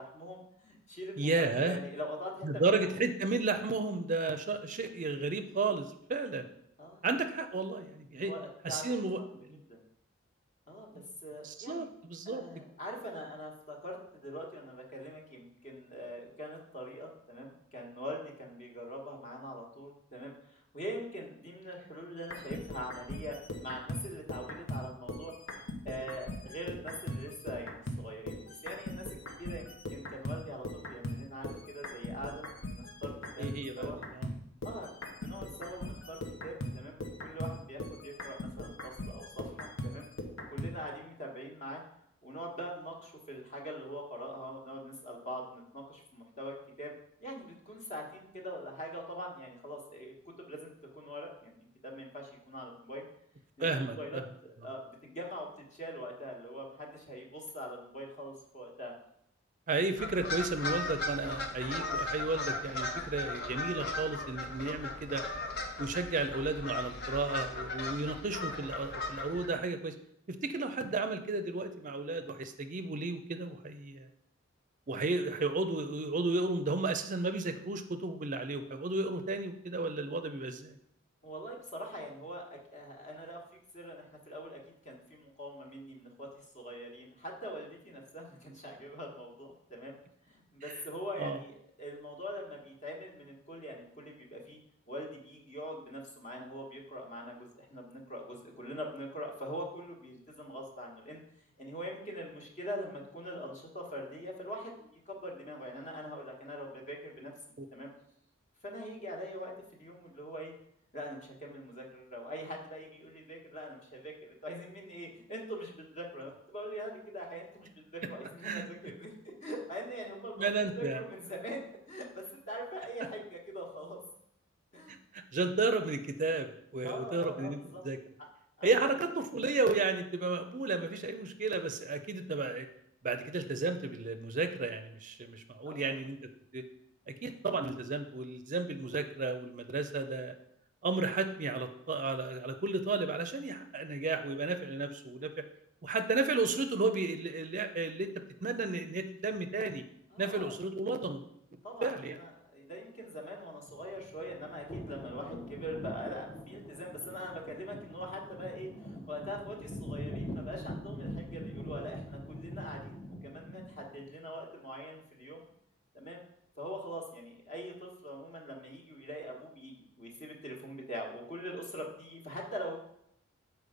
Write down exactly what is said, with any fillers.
لحمهم شربوا مَيّة، ياه! يعني لقطات حتى لدرجة من حتّة من لحمهم ده ش شيء غريب خالص، فعلًا آه. عندك حق والله يعني بح هو حاسين تعبير المو منطقي جدًا. آه، بس بالضبط، يعني بالضبط آآ ك عارف أنا أنا افتكرت دلوقتي وأنا باكلمك يمكن آآ كانت طريقة تمام، كان والدي كان بيجربها معانا على طول تمام، وهي يمكن دي من الحلول اللي أنا شايفها عملية مع الناس اللي اتعودت على الموضوع آآ غير الناس اللي لسه يعني الصغيرين، بس يعني الناس الكبيرة يمكن كان والدي على طول بيعمل لنا عارف كده زي قعدة نختار إيه كتاب هي بقى؟ سوا آه، بنقعد سوا ونختار كتاب تمام، كل واحد بياخد يقرأ مثلًا فصل أو صفحة تمام، وكلنا قاعدين متابعين معاه، ونقعد بقى نناقشه في الحاجة اللي هو قرأها، ونقعد نسأل بعض، نتناقش في محتوى الكتاب، يعني بتكون ساعتين كده والّا حاجة، طبعًا يعني خلاص آآ الكتب لازم تكون ورق، يعني الكتاب ما ينفعش يكون على الموبايل، لإن في فاهمك، موبايلات فاهمك آه. آه بتتجمّع وبتتشال وقتها، اللي هو ما حدش هيبُص على الموبايل خالص في وقتها. حقيقي فكرة كويسة من والدك، وأنا أحييك وأحيي والدك يعني فكرة جميلة خالص إن إنه يعمل كده ويشجّع الأولاد إنه على القراءة و ويناقشهم في اللي ق في اللي قروه ده حاجة كويسة. تفتكر لو حد عمل كده دلوقتي مع أولاده هيستجيبوا ليه وكده وهي وهي هيقعدوا يقعدوا يقروا ده هم أساسًا ما بيذاكروش كتب اللي عليهم، هيقعدوا يقروا تاني وكده والّا الوضع بيبقى إزاي؟ والله بصراحة يعني هو أك أنا لا أخفيك سرًا إحنا في الأول أكيد كان في مقاومة مني من إخواتي الصغيرين، حتى والدتي نفسها ما كانش عاجبها الموضوع تمام، بس هو آه. يعني الموضوع لمّا بيتعمل من الكل يعني الكل بيبقى فيه والدي بييجي يقعد بنفسه معانا، هو بيقرأ معانا جزء، إحنا بنقرأ جزء، كلنا بنقرأ، فهو كله بيلتزم غصب عنه، لإن يعني هو يمكن المشكلة لمّا تكون الأنشطة فردية، فالواحد بيكبر دماغه، يعني أنا أنا هاقول لك أنا لو باذاكر بنفسي تمام، فأنا هييجي عليَّ وقت في اليوم اللي هو إيه، لأ أنا مش هاكمّل مذاكرة، وأي حد بقى ييجي يقول لي ذاكر، لأ أنا مش هاذاكر، أنتم عايزين مني إيه؟ أنتم مش بتذاكروا، أنا كنت باقول لأهلي كده أحيانًا أنتم مش بتذاكروا عايزين مني أذاكر ليه؟ مع إن يعني هم المفروض اشمعنى أنت يذاكروا يعني؟ من زمان، بس أنت عارف بقى أي حِجة كده وخلاص. عشان تهرب من الكتاب و آه، وتهرب من آه، إن آه، أنت بالضبط. تذاكر. ع هي عارف حركات طفولية ويعني بتبقى مقبولة ما فيش أي مشكلة، بس أكيد أنت بع بعد كده التزمت بالمذاكرة يعني مش مش معقول آه، يعني إن أنت كنت أكيد طبعًا التزمت، والالتزام بالمذاكرة والمدرسة ده أمر حتمي على الط على على كل طالب علشان يحقق نجاح ويبقى نافع لنفسه ونافع وحتى نافع لأسرته اللي هو بي ال ال اللي أنت بتتمنى إن إن هي تتلم تاني، نافع آه. لأسرته ووطنه طبعًا بالفعل يعني. أنا ده يمكن زمان وأنا صغير شوية، إنما أكيد لمّا الواحد كبر بقى لأ، في التزام، بس أنا أنا باكلمك إن هو حتى بقى إيه، وقتها أخواتي الصغيرين ما بقاش عندهم الحجة اللي يقولوها، لأ إحنا كلنا قاعدين وكمان متحدد لنا وقت معين في اليوم تمام، فهو خلاص يعني أي طفل عمومًا لمّا ييجي ويلاقي أبوه بييجي ويسيب التليفون بتاعه وكل الأسرة بتيجي، فحتى لو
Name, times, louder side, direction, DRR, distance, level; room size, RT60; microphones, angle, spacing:
voice 1, 0.0-2.6 6.8-7.1 8.2-9.3 9.7-9.8 10.7-11.9 12.2-25.3 25.8-33.5 33.8-34.0 34.6-40.1 40.5-41.8 42.2-46.9 47.2-51.6 51.8-53.0 53.6-58.9 81.2-83.4 83.7-90.0 90.3-94.6 94.9-101.2 101.6-107.3 107.7-107.9 108.6-109.5 109.8-110.5 110.9-124.0 124.7-125.0 126.8-127.8 128.6-128.7 135.6-136.1 150.1-150.5 151.6-165.5 165.9-166.2 166.6-172.8, equal, 40° left, 1 dB, 1.3 m, -43 dB
voice 2, 1.2-1.8 2.4-6.5 7.0-8.3 8.6-9.2 9.5-9.6 10.9-11.0 11.4-12.4 33.4-34.3 53.6-54.2 59.7-65.2 65.8-69.9 70.3-74.1 74.9-80.7 90.6-90.8 91.2-91.4 107.6-107.7 118.4-118.6 120.4-121.0 124.9-128.0 128.6-132.7 133.0-136.2 136.5-136.6 137.1-140.3 140.8-145.3 145.8-148.1 148.4-149.8 150.2-151.2 151.8-152.2, right 3 dB, 40° right, 8 dB, 0.5 m, -33 dB
sound 1, 22.2-28.0 28.3-40.7, left 1 dB, 85° left, 1.0 m, -40 dB
sound 2, 60.0-69.5, left 2 dB, 55° left, 0.9 m, -37 dB
sound 3, 153.7-164.1, equal, 20° left, 0.7 m, -43 dB
6.7 x 4.5 x 5.0 m, 0.73 s
head